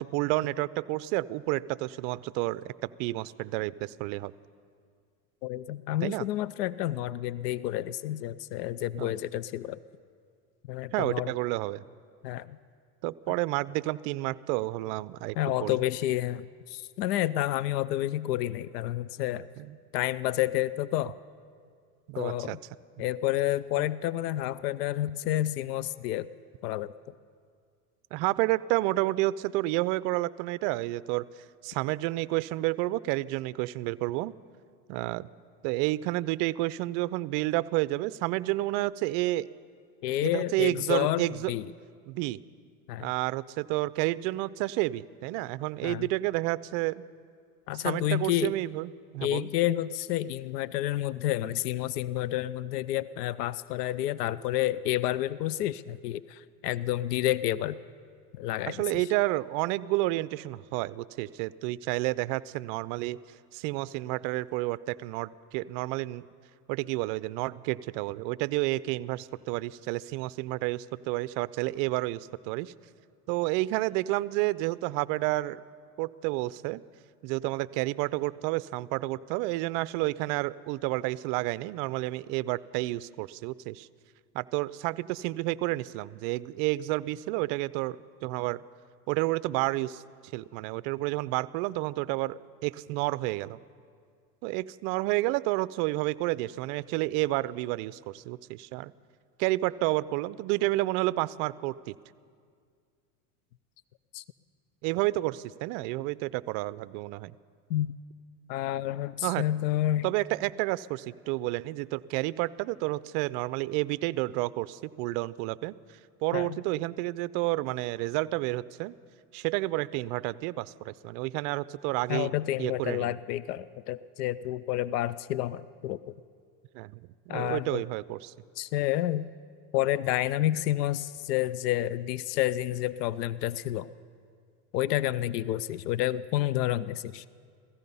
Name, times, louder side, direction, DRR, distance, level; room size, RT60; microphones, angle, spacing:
voice 1, 0.0-2.7 3.0-4.3 6.0-6.2 9.0-9.1 10.9-11.8 13.0-15.4 15.6-15.7 19.6-19.7 22.1-22.6 23.0-23.1 28.1-31.3 31.6-34.3 34.9-35.3 35.6-39.5 40.2-41.5 42.1-42.4 43.0-47.0 47.7-49.5 58.7-63.2 63.5-66.2 66.7-72.7 73.3-75.6 76.0-76.8 77.2-83.9 84.3-88.6 89.1-90.0 90.3-93.6 94.4-98.9 99.4-101.9 104.8-107.3 109.2-109.4 110.0-115.7 116.2-118.9 119.3-122.3 122.6-123.1 126.7-128.3, right 19 dB, 60° right, 19 dB, 0.5 m, -30 dB
voice 2, 5.4-9.8 10.7-11.3 12.2-12.6 15.4-19.5 19.9-21.2 22.2-22.6 23.0-26.3 26.6-26.9 40.0-41.7 42.9-43.1 45.8-46.1 47.7-48.5 49.2-57.8 58.3-59.0 104.1-104.2 107.7-107.9 108.5-110.0 116.3-116.6 122.1-126.0 127.3-127.8 128.6-129.3 129.7-133.9 134.7-137.2, left 14 dB, 80° left, 18 dB, 0.5 m, -29 dB
16.0 x 15.0 x 5.4 m, 2.1 s
hypercardioid pair, 95°, 47 cm